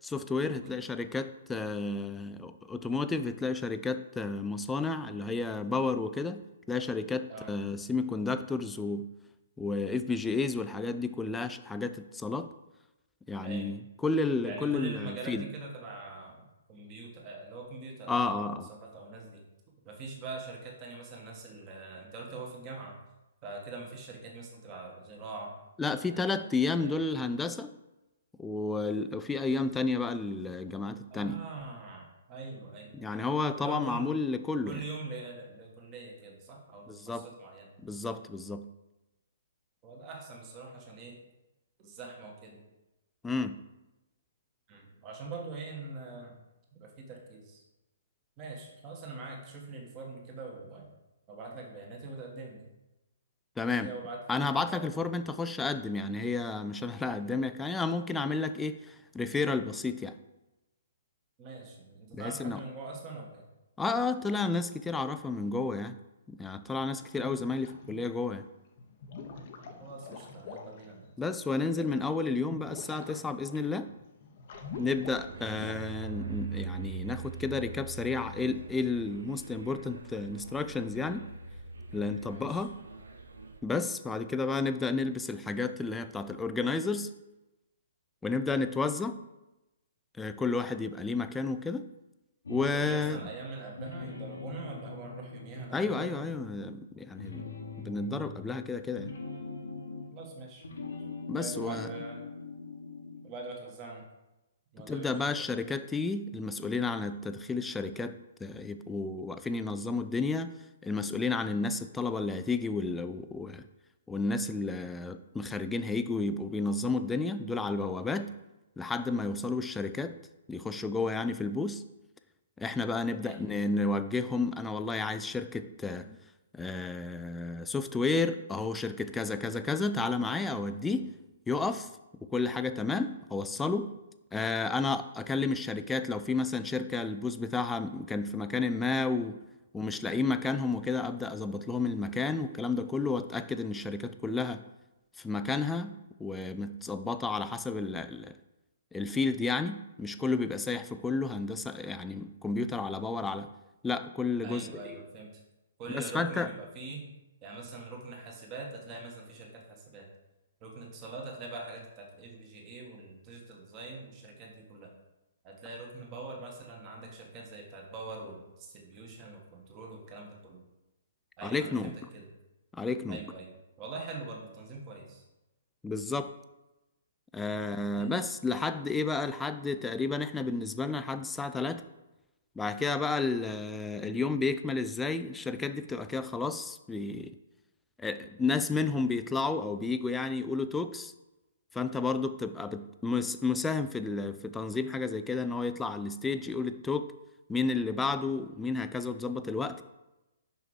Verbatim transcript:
سوفت وير هتلاقي شركات اوتوموتيف، هتلاقي شركات آه، مصانع اللي هي باور وكده، هتلاقي شركات اه. سيمي كوندكتورز و واف بي جي ايز والحاجات دي كلها ش- حاجات اتصالات. تمام. يعني كل ال يعني كل كل المجالات دي الفيلد. كده تبع كمبيوتر، آه، اللي هو كمبيوتر اه او اه اتصالات او الناس دي. مفيش بقى شركات تانية مثلا الناس اللي انت قلت هو في الجامعة، فكده مفيش شركات مثلا تبع زراعة. لا، في تلات ايام دول هندسة، وال- وفي ايام تانية بقى الجامعات التانية. اه ايوه ايوه. يعني هو اللي طبعا هو كل معمول لكله كل يعني. يوم ل- لكلية كده صح، او لتخصصات بالظبط معينة. بالظبط بالظبط. هو ده احسن بصراحة، عشان ايه؟ الزحمة وكده. امم. مم. وعشان برضو ايه ان آه، يبقى فيه تركيز. ماشي خلاص، انا معاك. شوف لي الفورم كده و- وابعت لك بياناتي وتقدم لي. تمام. وابعت انا لي هبعت لك اه. الفورم، انت خش قدم. يعني هي مش انا اللي هقدمك، يعني انا ممكن اعمل لك ايه، ريفيرال بسيط يعني. ماشي، انت تعرف بحيث حد انه من جوه اصلا ولا ايه؟ اه اه طلع ناس كتير اعرفها من جوه يعني. يعني طلع ناس كتير قوي زمايلي في الكلية جوه يعني. خلاص قشطة، يلا بينا ننزل. بس وهننزل من اول اليوم بقى الساعة تسعة بإذن الله. نبدأ آه يعني ناخد كده ريكاب سريع، ايه ال- ايه الموست امبورتنت انستراكشنز يعني اللي ماشي. هنطبقها. بس بعد كده بقى نبدأ نلبس الحاجات اللي هي بتاعت الاورجنايزرز، ونبدأ نتوزع. آه كل واحد يبقى ليه مكانه كده. و بنتوزع ايام من قبلها يدربونا، ولا هو نروح يوميها بقى؟ ايوه ايوه ايوه يعني بنتدرب قبلها كده كده يعني. خلاص ماشي. طيب بس وبعد وبعد ما توزعنا الموضوع وتبدأ بيمشي بقى ازاي؟ الشركات تيجي، المسؤولين عن تدخيل الشركات آه، يبقوا واقفين ينظموا الدنيا. المسؤولين عن الناس الطلبة اللي هتيجي وال... و... والناس المخرجين هيجوا يبقوا بينظموا الدنيا دول على البوابات لحد ما يوصلوا الشركات يخشوا جوه يعني في البوث. احنا بقى نبدأ تمام. ن- نوجههم. انا والله عايز شركة سوفت وير اهو، شركة كذا كذا كذا، تعالى معايا اوديه يقف وكل حاجة تمام اوصله. آه، انا اكلم الشركات لو في مثلا شركة البوز بتاعها كان في مكان ما و ومش لاقيين مكانهم وكده، ابدا اظبط لهم المكان والكلام ده كله، واتاكد ان الشركات كلها في مكانها ومتظبطه على حسب الفيلد. يعني مش كله بيبقى سايح في كله، هندسة يعني كمبيوتر على باور على، لا كل ايوه جزء. ايوه فهمت. بس كل ركن فانت بيبقى فيه، يعني مثلا ركن حاسبات هتلاقي مثلا في شركات حاسبات، ركن اتصالات هتلاقي بقى حاجات بتاعت الاف بي جي اي والديجيتال ديزاين والشركات دي كلها. هتلاقي ركن باور مثلا عندك شركات زي بتاعت باور والديستريبيوشن والكنترول والكلام ده كله. ايوه انا عليك نور. فهمتك كده. عليك نور. ايوه ايوه والله حلو برضه التنظيم كويس. بالظبط. آه طيب. بس لحد ايه بقى، لحد تقريبا احنا بالنسبة لنا لحد الساعة ثلاثة. بعد كده بقى ال- اليوم بيكمل ازاي. الشركات دي بتبقى كده خلاص بي... آه، ناس منهم بيطلعوا او بييجوا يعني يقولوا توكس. فانت برضو بتبقى بت... مس- مساهم في ال... في تنظيم حاجة زي كده، ان هو يطلع على الستيج يقول التوك، مين اللي بعده، مين هكذا، وتظبط الوقت.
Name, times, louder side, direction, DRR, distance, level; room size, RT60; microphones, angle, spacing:
voice 1, 0.0-6.4 6.7-9.1 9.6-12.5 13.3-15.5 18.1-18.7 25.8-27.7 28.4-31.4 32.9-34.8 36.9-37.3 37.8-38.7 43.2-43.6 53.6-53.9 54.3-60.2 62.1-62.6 63.8-66.0 66.3-68.5 71.2-73.9 74.8-81.3 81.9-82.8 83.6-87.1 88.2-89.2 90.2-91.9 92.5-93.2 95.7-97.4 97.8-99.1 101.3-101.9 104.9-110.5 110.8-113.6 114.1-118.3 118.8-120.2 120.5-121.8 122.6-126.2 126.5-131.1 131.5-131.9 132.2-133.9 134.3-139.4 139.7-144.6 145.2-148.4 148.9-153.5 153.8-154.7 155.9-156.5 171.4-171.9 172.7-173.2 175.8-176.3 177.3-181.8 182.6-187.3 188.0-191.1 191.7-197.1 197.5-199.8, left 3 dB, 10° left, 10 dB, 0.4 m, -32 dB
voice 2, 14.4-19.4 19.8-23.0 23.4-25.5 26.1-26.4 26.8-26.9 31.1-33.3 33.6-34.2 34.6-37.7 39.8-41.3 41.8-42.6 44.7-46.4 46.7-47.6 48.4-50.9 51.3-52.7 53.6-55.0 61.4-63.4 69.8-71.1 75.4-75.8 82.3-82.7 88.5-88.7 89.0-89.1 92.6-96.3 100.1-100.7 101.0-101.1 101.3-102.3 103.2-104.0 104.7-105.5 123.1-123.4 154.4-155.4 155.8-157.1 157.4-160.1 160.6-164.9 165.4-170.6 171.4-172.2 173.1-175.2 177.6-178.3, right 3 dB, 25° right, 0 dB, 1.5 m, -43 dB
sound 1, 67.0-68.4 68.8-75.7, left 5 dB, 45° left, 0.8 m, -46 dB
sound 2, 74.5-83.6, right 5 dB, 65° right, 0.8 m, -42 dB
sound 3, 92.5-93.4 93.7-96.8 97.1-100.3 100.6-103.3, left 3 dB, 65° left, 1.2 m, -42 dB
6.1 x 5.6 x 4.7 m, 0.99 s
figure-of-eight pair, 120°, 0 cm